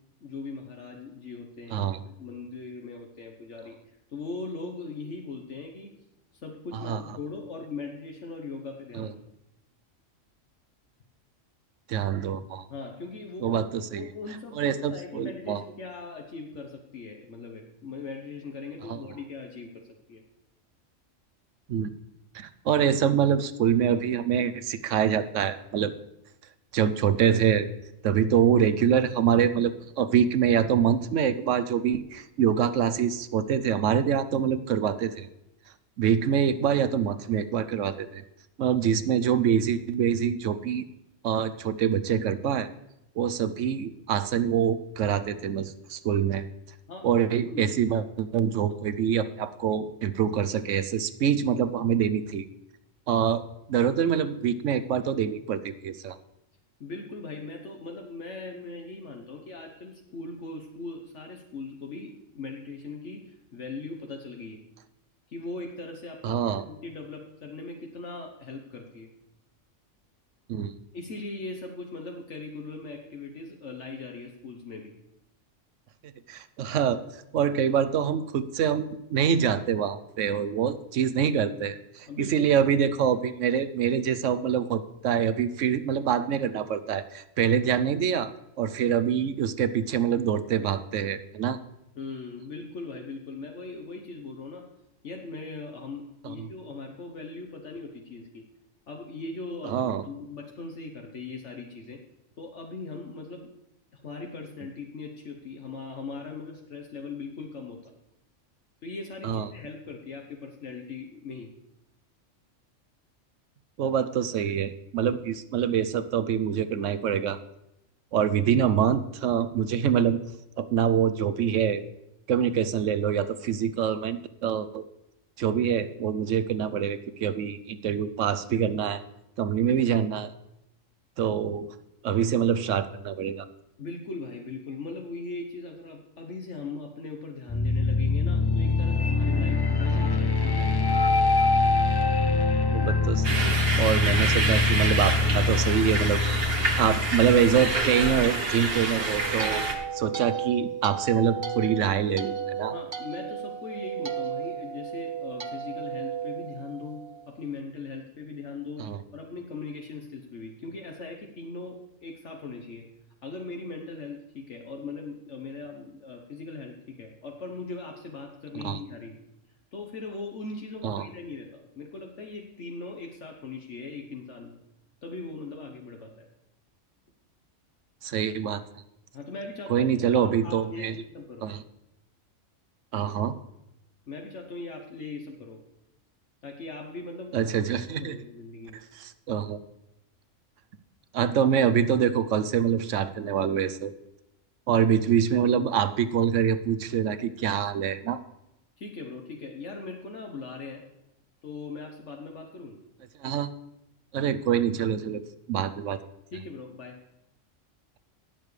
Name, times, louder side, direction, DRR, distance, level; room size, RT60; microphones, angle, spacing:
voice 1, 0.2-3.8 4.1-5.9 6.4-9.1 12.7-13.7 13.9-20.2 46.9-47.7 56.8-64.6 65.3-66.4 66.6-69.1 70.9-74.9 82.1-82.6 91.9-94.7 95.0-98.4 98.9-102.0 102.4-103.5 103.9-107.9 108.8-111.5 133.8-140.9 152.7-157.0 157.3-158.8 159.1-162.9 163.2-169.2 169.7-174.6 175.0-176.3 179.1-181.5 184.1-185.6 186.4-187.4 188.0-188.8 198.8-200.8 201.4-202.8 205.9-206.0 206.3-207.0, left 3 dB, 65° left, 2 dB, 1.4 m, -39 dB
voice 2, 11.9-12.6 13.4-14.1 14.5-15.6 18.9-19.0 21.7-21.9 22.3-25.9 26.7-27.7 28.0-35.3 36.0-38.2 38.6-40.8 41.2-42.7 43.2-46.4 47.0-52.4 53.1-53.4 53.7-56.2 66.2-66.6 70.5-70.7 76.3-77.0 77.3-88.3 88.6-91.6 96.2-96.5 99.6-100.0 109.2-109.5 113.8-117.4 118.1-120.2 120.6-121.8 122.3-124.8 125.4-129.0 129.4-130.3 131.2-131.7 132.0-133.5 139.9-140.0 142.7-146.2 146.8-149.6 149.9-152.7 158.8-159.0 168.5-168.8 170.8-171.1 178.0-178.6 179.7-180.9 181.4-181.6 182.9-183.3 187.3-188.2 188.9-189.6 191.1-193.9 194.7-198.2 203.2-203.5 204.1-205.2 205.5-206.0, right 8 dB, 75° right, 13 dB, 1.0 m, -25 dB
sound 1, 137.5-148.4, left 3 dB, 35° left, 0.4 m, -24 dB
sound 2, 143.2-149.7, right 3 dB, 50° right, 1.5 m, -27 dB
sound 3, 148.9-157.2, right 8 dB, 30° right, 0.5 m, -34 dB
18.5 x 7.1 x 3.3 m, 0.87 s
omnidirectional pair, 1.3 m